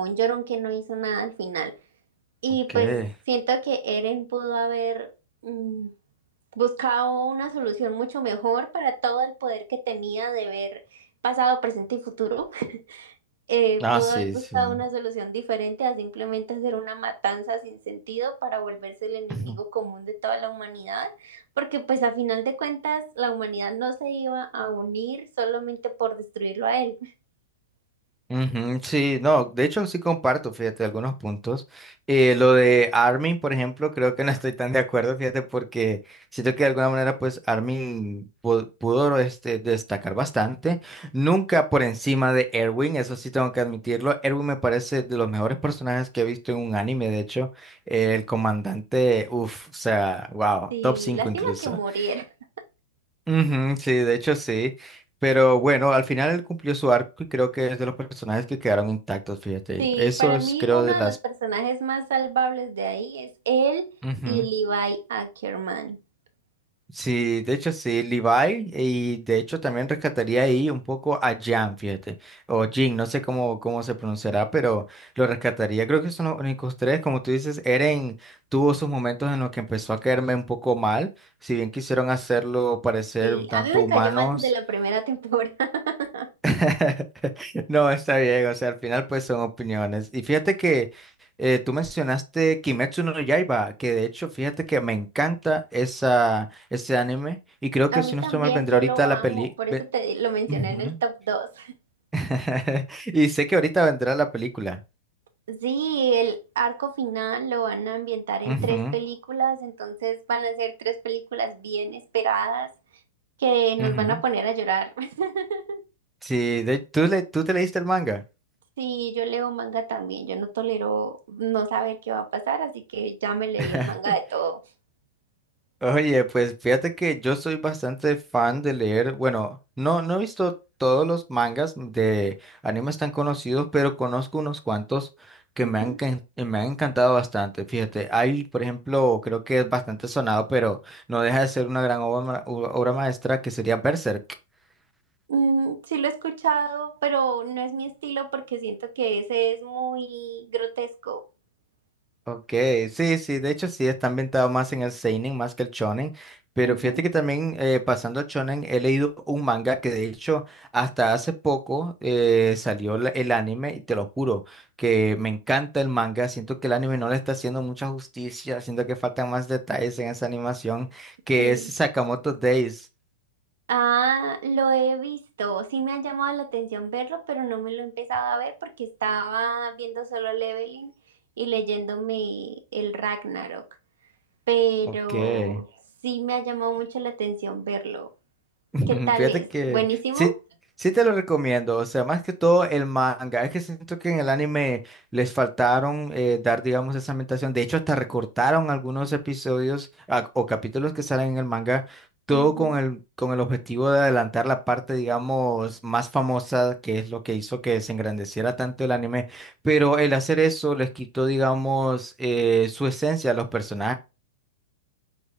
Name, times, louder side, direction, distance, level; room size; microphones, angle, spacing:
voice 1, 0.0-1.7 2.4-5.1 5.4-5.9 6.6-10.8 11.2-13.1 13.5-14.2 14.5-27.1 50.7-52.2 59.8-63.8 64.3-66.0 83.2-86.3 97.9-101.7 105.5-112.7 113.4-115.8 118.8-124.6 135.6-136.0 145.3-151.2 156.6-157.0 171.4-171.7 173.7-180.9 181.4-183.7 184.5-185.7 186.0-188.1 188.9-190.3 202.3-202.8, right 7 dB, 75° right, 0.8 m, -26 dB
voice 2, 2.7-3.1 13.8-14.8 19.3-19.6 28.3-51.8 53.3-61.2 64.0-64.5 66.9-81.1 81.4-84.4 86.4-91.1 91.4-99.8 100.5-101.0 102.1-104.8 108.5-109.0 113.8-114.2 116.2-118.2 123.6-124.1 125.8-130.5 130.8-135.1 135.6-144.2 152.3-172.9 185.1-185.6 188.7-189.8 190.2-190.3 190.8-202.0 202.3-213.9, right 2 dB, 5° right, 0.5 m, -24 dB
5.2 x 3.2 x 2.5 m
supercardioid pair, 160°, 0 cm